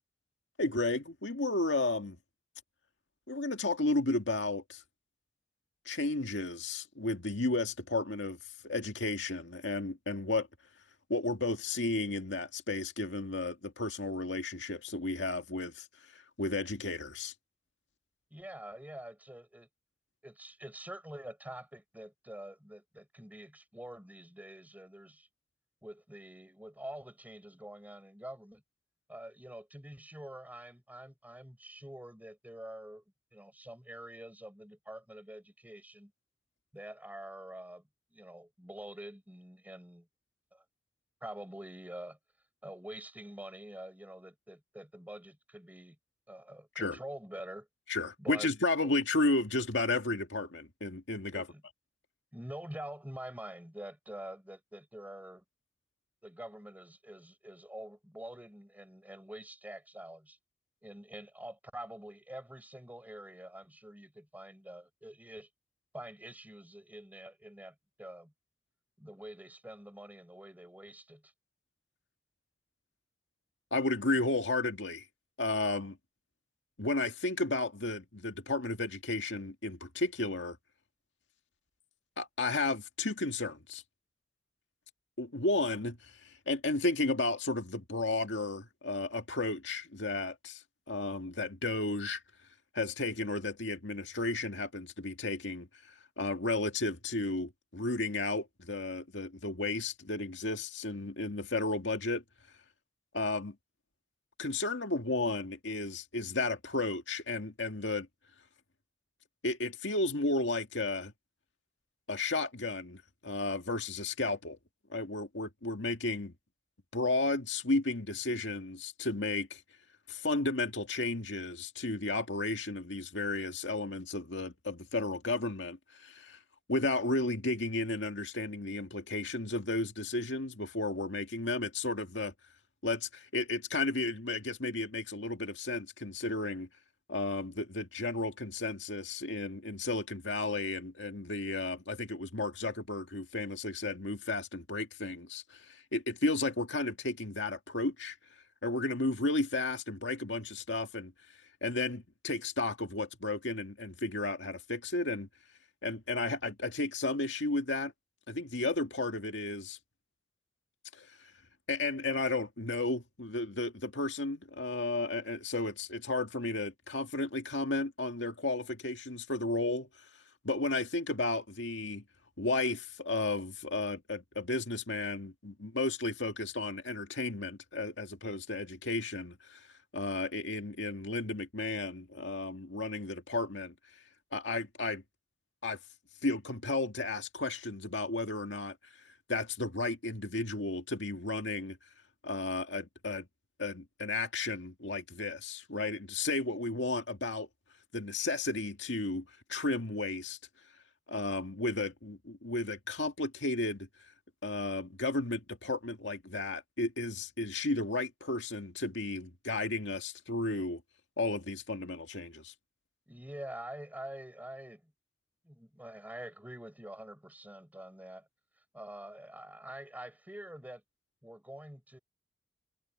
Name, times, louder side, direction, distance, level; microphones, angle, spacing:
voice 1, 0.6-2.2 3.3-4.8 5.9-8.4 8.6-10.5 11.1-15.9 16.1-17.3 46.8-47.0 47.9-51.5 73.7-75.1 75.4-76.0 76.8-80.6 82.2-83.8 85.2-86.1 86.5-90.6 90.9-92.2 92.7-95.7 96.2-102.2 103.1-103.6 104.4-108.1 109.4-111.1 112.1-114.6 114.9-116.3 116.9-119.6 120.1-126.4 126.7-132.3 132.8-136.7 137.1-148.2 148.6-151.1 151.6-155.3 155.8-157.9 158.3-159.8 160.9-161.3 161.7-169.9 170.4-172.0 172.4-179.7 179.9-183.7 184.3-185.0 185.6-185.8 186.2-188.8 189.3-191.8 192.2-193.3 193.6-197.5 197.9-200.4 201.1-203.9 204.4-210.8 211.2-212.5, left 2 dB, 80° left, 2.0 m, -33 dB
voice 2, 18.3-19.7 20.2-25.3 25.8-28.6 29.1-33.0 33.3-36.1 36.7-40.1 40.5-40.6 41.2-42.2 42.6-46.0 46.3-47.7 48.2-48.5 51.3-51.6 52.3-55.4 56.2-60.4 60.8-65.5 65.9-68.3 69.0-71.3 213.1-214.9 215.4-218.3 218.6-220.8 221.2-222.0, right 1 dB, 10° right, 5.2 m, -46 dB
head